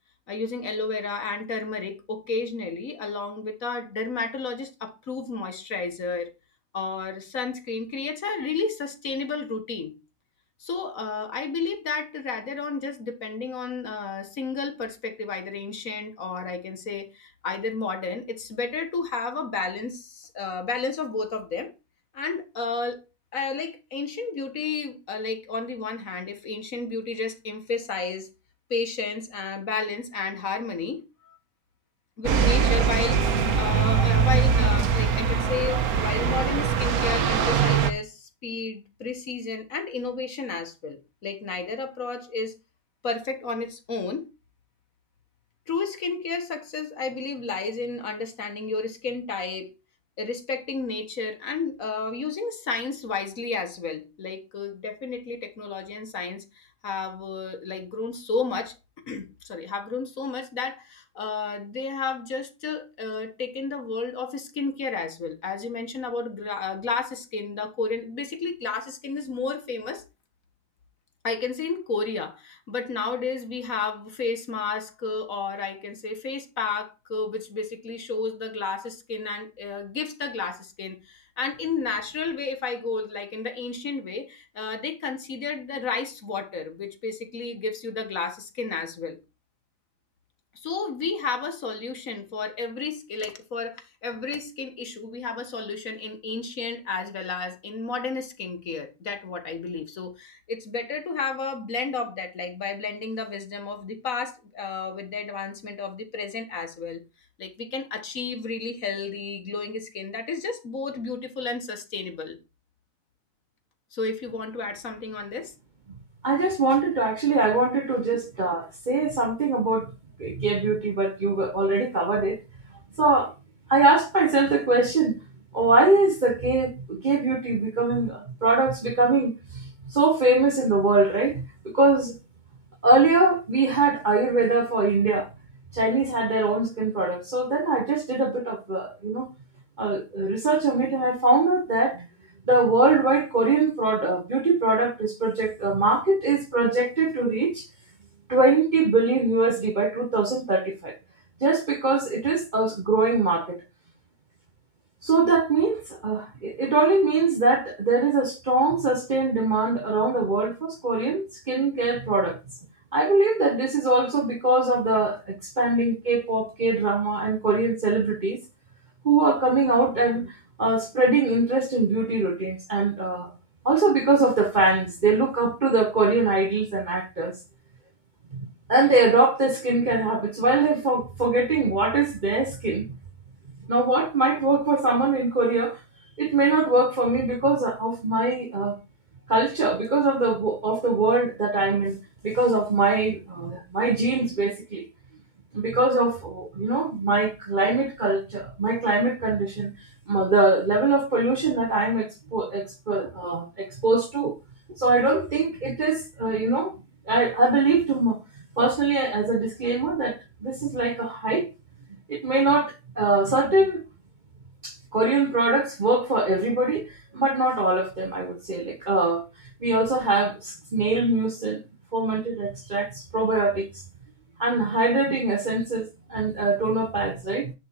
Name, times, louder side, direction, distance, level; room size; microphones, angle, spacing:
voice 1, 0.3-6.3 6.7-10.0 10.6-21.7 22.1-23.0 23.3-28.3 28.7-31.4 32.2-33.2 33.6-42.5 43.0-44.3 45.7-49.7 50.2-58.7 59.1-70.0 71.2-89.2 90.6-107.0 107.4-112.4 113.9-115.5, left 4 dB, 65° left, 1.8 m, -32 dB
sound 1, 32.2-37.9, right 6 dB, 80° right, 1.4 m, -22 dB
voice 2, 116.2-119.9 120.2-122.4 123.0-123.3 123.7-125.2 125.5-131.5 131.7-132.2 132.8-135.3 135.7-139.3 139.8-142.1 142.5-147.7 148.3-151.0 151.4-153.6 155.0-162.4 162.9-168.4 169.0-173.3 173.6-177.4 178.3-182.9 183.7-185.8 186.2-188.8 189.3-192.0 192.2-194.9 195.5-199.7 200.1-204.3 204.8-206.8 207.1-208.2 208.6-211.5 212.1-213.8 214.6-219.2 219.6-221.6 221.9-223.7 224.4-227.5, right 3 dB, 35° right, 0.9 m, -22 dB
10.5 x 5.5 x 4.4 m
omnidirectional pair, 1.6 m